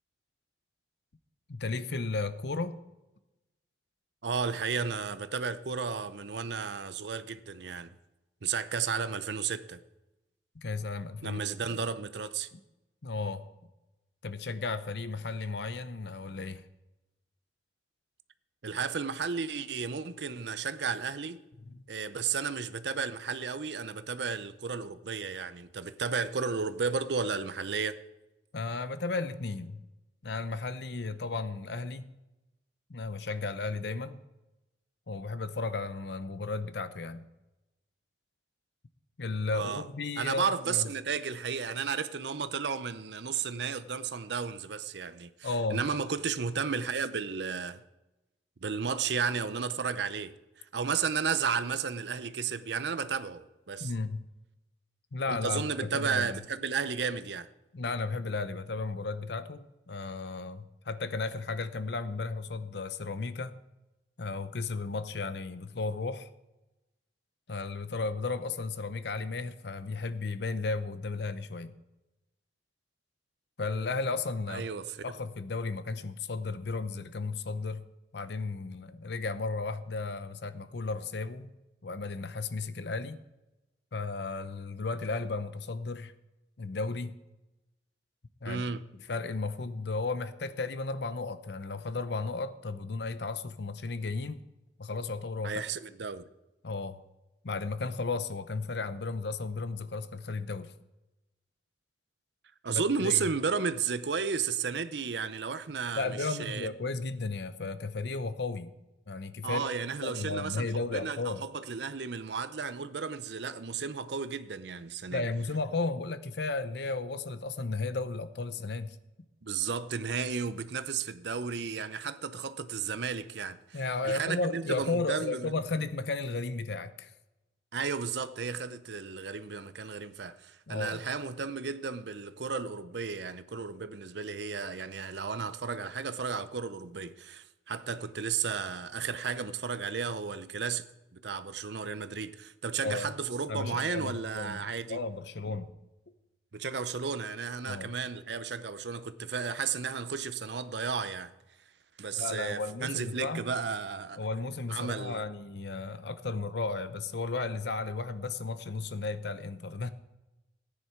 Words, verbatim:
انت ليك في الكورة؟ اه الحقيقة انا بتابع الكورة من وانا صغير جدا يعني، من ساعة كأس عالم ألفين وستة كأس عام لما زيدان ألفين وستة. ضرب متراتسي. اه. انت بتشجع فريق محلي معين ولا ايه؟ الحقيقة في المحلي ممكن اشجع الاهلي. آه، بس انا مش بتابع المحلي قوي، انا بتابع الكرة الأوروبية. يعني انت بتتابع الكرة الأوروبية برضو ولا المحلية؟ أه، بتابع الاتنين. أنا المحلي طبعا الأهلي. أنا بشجع الأهلي دايما، وبحب أتفرج على المباريات بتاعته يعني. اه الأوروبي. انا بعرف بس النتائج الحقيقة، يعني انا عرفت ان هم طلعوا من نص النهائي قدام سان داونز بس يعني. انما اه. ما كنتش مهتم الحقيقة بال بالماتش يعني، او ان انا اتفرج عليه، او مثلا ان انا ازعل مثلا ان الاهلي كسب. يعني انا بتابعه بس. مم. لا انت لا، أنا اظن بتابع بتابع. بتحب الاهلي جامد يعني. لا، أنا بحب الأهلي، بتابع المباريات بتاعته. أه حتى كان آخر حاجة اللي كان بيلعب امبارح قصاد سيراميكا. أه وكسب الماتش يعني بطلوع الروح. اللي بيضرب بيضرب اصلا سيراميك علي ماهر، فبيحب يبين لعبه قدام الاهلي شويه. فالاهلي اصلا ايوه فهمت. اتاخر في الدوري، ما كانش متصدر، بيراميدز اللي كان متصدر، وبعدين رجع مره واحده من ساعه ما كولر سابه وعماد النحاس مسك الاهلي. فدلوقتي الاهلي بقى متصدر الدوري. يعني امم الفرق المفروض هو محتاج تقريبا اربع نقط، يعني لو خد اربع نقط بدون اي تعثر في الماتشين الجايين فخلاص يعتبر هو خد. هيحسم الدوري. اه. بعد ما كان خلاص هو كان فارق عن بيراميدز، اصلا بيراميدز خلاص كان خد الدوري. بس اظن موسم رجع. بيراميدز كويس السنه دي، يعني لو احنا لا، مش. بيراميدز كويس جدا يعني، ف- كفريق هو قوي. يعني كفايه اه إنه يعني احنا لو شلنا وصل مثلا نهائي دوري حبنا او ابطال. حبك للاهلي من المعادله، هنقول بيراميدز لا موسمها قوي جدا يعني السنه لا، دي. يعني موسمها قوي، بقول لك كفايه اللي هي وصلت اصلا نهائي دوري الابطال السنه دي. بالظبط نهائي وبتنافس في الدوري، يعني حتى تخطط الزمالك يعني. يعني الحقيقه انا كان يعتبر نفسي ابقى يعتبر مهتم. يعتبر خدت مكان الغريم بتاعك. ايوه بالظبط، هي خدت الغريم بمكان غريم فعلا. انا اه. الحقيقه مهتم جدا بالكره الاوروبيه، يعني الكره الاوروبيه بالنسبه لي هي يعني لو انا هتفرج على حاجه اتفرج على الكره الاوروبيه. حتى كنت لسه اخر حاجه متفرج عليها هو الكلاسيكو بتاع برشلونه وريال مدريد. انت بتشجع حد اه، في انا اوروبا بشجع معين ولا برشلونه. اه، عادي؟ برشلونه. بتشجع برشلونه، يعني انا اه. كمان الحقيقه بشجع برشلونه. كنت فا- حاسس ان احنا هنخش في سنوات ضياع يعني. بس لا لا، هو آه، هانزي الموسم فليك بصراحه هو بقى الموسم بصراحه عمل. يعني آه، اكتر من رائع، بس هو الواحد اللي زعل الواحد بس ماتش نص النهائي بتاع الانتر ده.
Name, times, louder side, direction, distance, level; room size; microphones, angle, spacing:
voice 1, 1.5-2.8 10.5-11.4 11.7-11.8 13.0-13.5 14.2-16.6 21.7-21.8 28.5-29.8 30.2-32.1 32.9-34.2 35.1-37.2 39.2-40.9 45.4-45.8 53.8-54.2 55.1-56.4 57.7-63.6 64.2-66.3 67.5-71.7 73.6-74.6 75.0-77.9 78.1-81.5 81.8-83.2 83.9-86.1 86.6-87.2 88.4-88.6 89.1-94.4 94.8-95.5 96.6-97.0 97.4-100.7 102.7-103.2 106.0-108.7 109.1-109.7 110.0-111.4 115.1-119.0 123.7-127.1 130.7-131.0 142.8-143.1 143.5-144.6 144.9-145.7 147.7-147.9 152.1-153.4 154.2-159.9, left 3 dB, 65° left, 0.7 m, -34 dB
voice 2, 4.2-7.9 8.4-9.8 11.2-12.5 18.6-21.4 21.9-28.0 39.5-39.9 40.2-47.8 48.6-53.9 55.3-57.5 74.5-75.0 88.5-88.8 95.4-96.2 102.6-106.7 109.4-115.2 119.4-125.5 127.7-140.9 141.1-145.0 146.5-151.3 152.0-154.2 154.7-155.2, right 5 dB, 65° right, 0.7 m, -33 dB
14.5 x 9.7 x 4.5 m
head